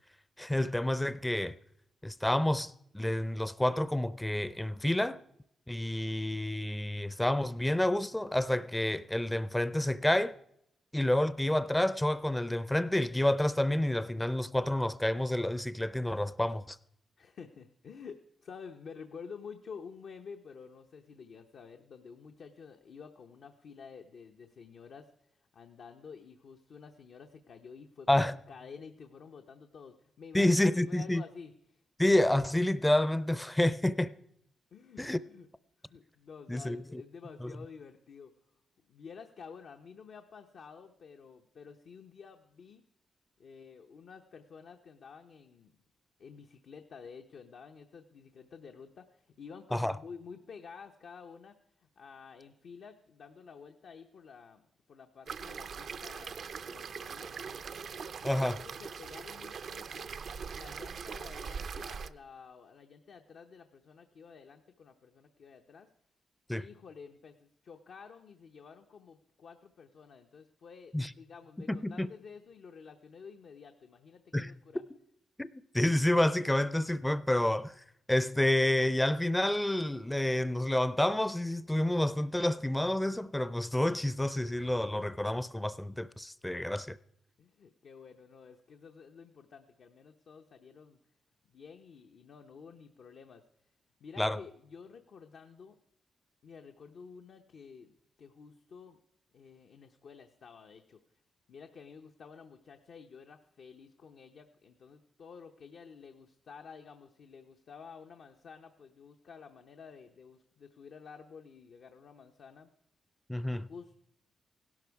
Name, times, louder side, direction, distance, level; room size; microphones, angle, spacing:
voice 1, 0.4-1.6 2.0-5.2 5.7-10.4 10.9-16.8 28.1-28.4 30.3-31.2 32.0-34.1 35.0-35.2 36.5-37.0 37.4-37.5 49.7-50.0 58.2-58.6 66.5-66.7 70.9-71.1 71.7-72.1 74.3-74.6 75.4-87.0 94.2-94.4 113.3-113.7, left 1 dB, 10° left, 0.5 m, -29 dB
voice 2, 17.2-31.8 34.7-35.5 35.8-38.3 38.9-42.8 43.4-45.8 46.2-57.3 58.2-60.1 60.5-65.9 66.5-74.8 87.4-91.0 91.5-93.4 94.0-95.8 96.4-99.0 99.3-101.0 101.5-112.7 113.7-114.0, left 6 dB, 70° left, 0.7 m, -51 dB
sound 1, 55.3-62.1, right 6 dB, 70° right, 0.5 m, -41 dB
16.5 x 12.0 x 4.7 m
cardioid pair, 60°, 0 cm